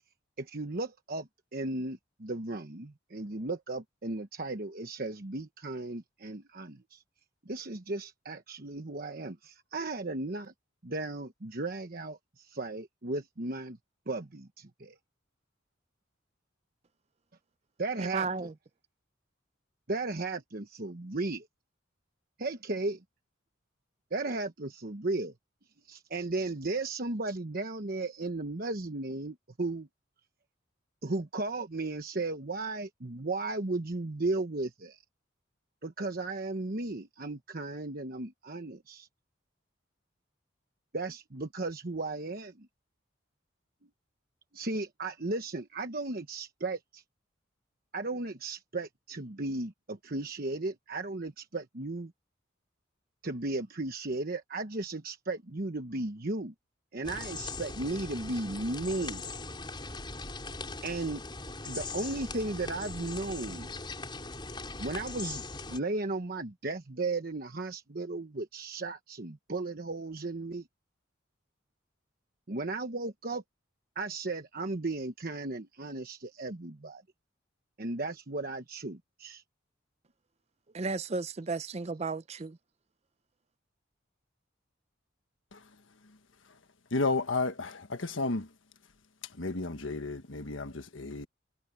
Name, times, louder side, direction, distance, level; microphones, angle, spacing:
voice 1, 0.4-7.0 7.4-10.5 10.8-13.8 14.1-15.0 17.8-18.5 19.9-21.5 22.4-23.0 24.1-25.3 25.8-29.9 31.0-35.0 35.8-39.1 40.9-42.7 44.5-47.0 47.9-52.1 53.2-56.5 56.9-59.3 60.8-61.2 61.7-63.7 64.8-65.4 65.7-70.7 72.5-73.4 74.0-77.0 77.8-79.4, right 2 dB, 50° right, 1.1 m, -35 dB
voice 2, 18.1-18.5 80.7-82.6, right 4 dB, 35° right, 0.5 m, -33 dB
sound 1, 57.0-65.8, left 3 dB, 25° left, 4.3 m, -40 dB
voice 3, 86.9-88.5 89.4-91.3, left 3 dB, 80° left, 1.4 m, -32 dB
head